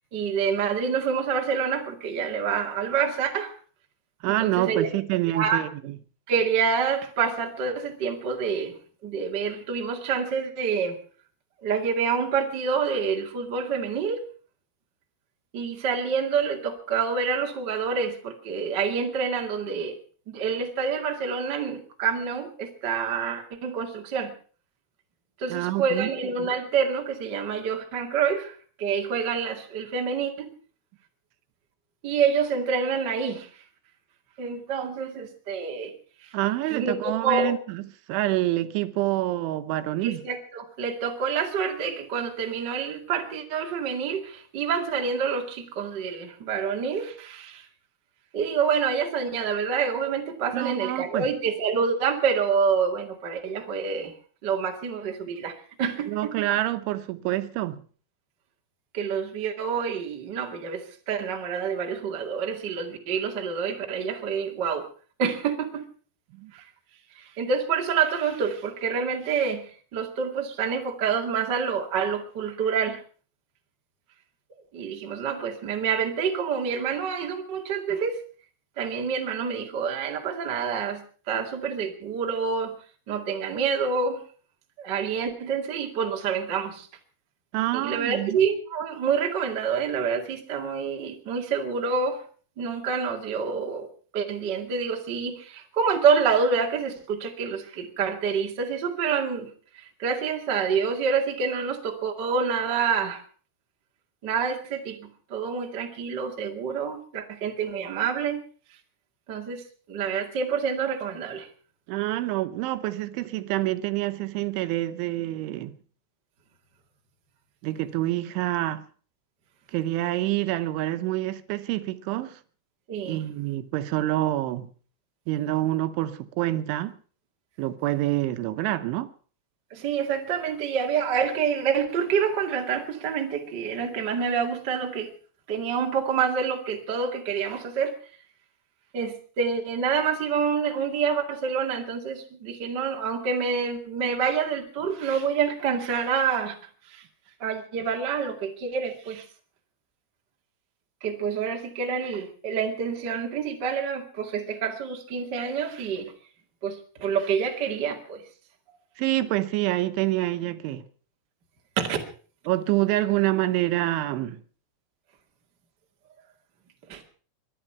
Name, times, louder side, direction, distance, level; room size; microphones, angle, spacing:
voice 1, 0.1-3.5 4.4-4.9 5.3-5.6 6.3-8.8 9.0-11.0 11.6-14.2 15.5-20.0 20.3-24.3 25.4-30.5 32.0-33.5 34.4-35.9 36.2-36.3 36.7-37.6 40.0-47.6 48.3-54.1 54.4-56.5 58.9-64.9 65.2-65.9 66.5-66.6 67.1-73.0 74.7-78.2 78.8-81.0 81.3-82.8 83.1-84.2 84.8-86.9 87.7-92.2 92.6-93.9 94.1-99.5 99.7-103.2 104.2-108.4 109.3-109.6 109.9-111.5 122.9-123.2 129.7-135.1 135.5-138.0 138.9-146.5 146.9-147.0 147.4-149.2 151.0-156.1 156.6-158.2 161.8-162.0 166.9-167.0, right 6 dB, 45° right, 1.5 m, -27 dB
voice 2, 4.2-6.0 25.5-26.1 36.3-37.8 38.1-40.2 50.5-51.3 56.1-57.8 66.3-66.5 87.5-88.4 111.9-115.8 117.6-118.8 119.7-122.4 123.1-124.7 125.3-126.9 127.6-129.1 159.0-160.9 162.5-164.4, right 16 dB, 80° right, 3.2 m, -27 dB
22.5 x 11.0 x 5.7 m
omnidirectional pair, 5.6 m